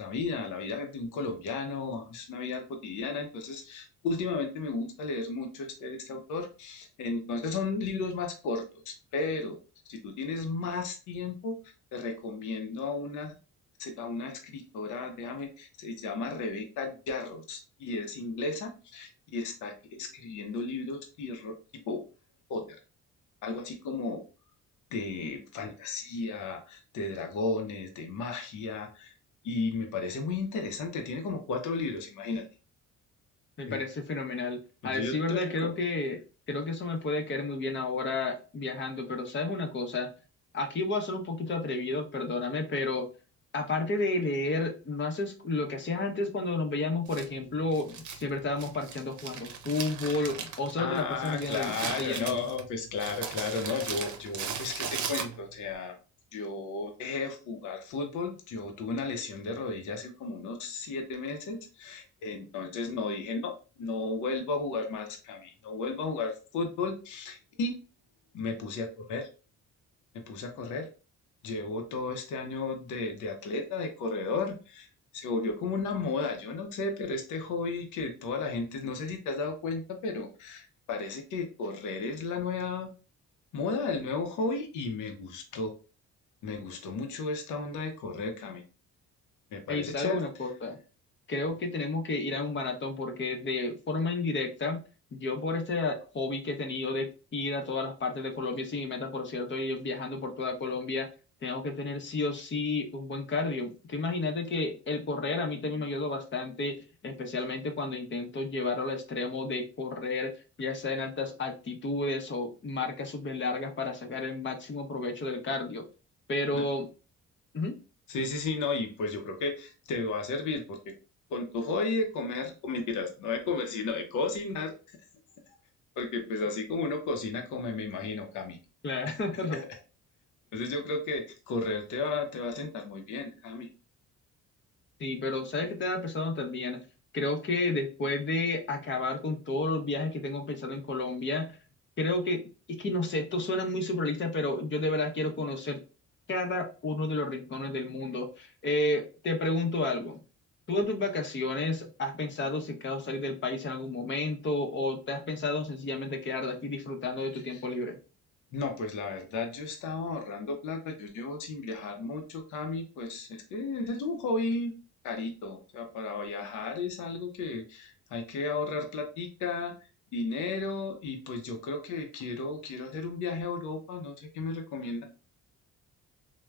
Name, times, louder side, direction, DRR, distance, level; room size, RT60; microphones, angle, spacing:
voice 1, 0.0-9.6 9.9-13.4 13.8-22.0 22.5-22.6 23.4-24.2 24.9-29.1 29.4-32.4 33.7-33.8 34.8-35.7 50.1-50.3 50.8-56.0 56.3-67.7 68.3-69.3 70.1-70.9 71.4-74.9 75.1-82.9 83.5-85.7 86.4-88.6 89.5-90.2 116.5-116.7 118.1-120.9 121.3-125.0 126.0-128.6 129.1-129.2 129.5-129.7 130.5-133.7 157.5-157.6 158.5-164.7 165.0-169.7 170.1-175.0, left 3 dB, 75° left, 4 dB, 0.7 m, -34 dB
voice 2, 33.6-36.2 36.5-40.1 40.5-43.1 43.5-52.4 89.7-90.8 91.3-94.8 95.1-101.1 101.4-106.8 107.0-110.3 110.6-115.9 116.3-116.9 117.5-117.7 128.8-129.6 135.0-136.8 137.1-141.6 142.0-142.4 142.7-145.8 146.3-150.2 150.7-158.0, left 2 dB, 40° left, 5 dB, 0.7 m, -31 dB
Crumpling crinkling, 47.1-55.7, right 6 dB, 75° right, 0.6 m, -38 dB
3.2 x 2.1 x 2.3 m, 0.34 s
cardioid pair, 90°, 30 cm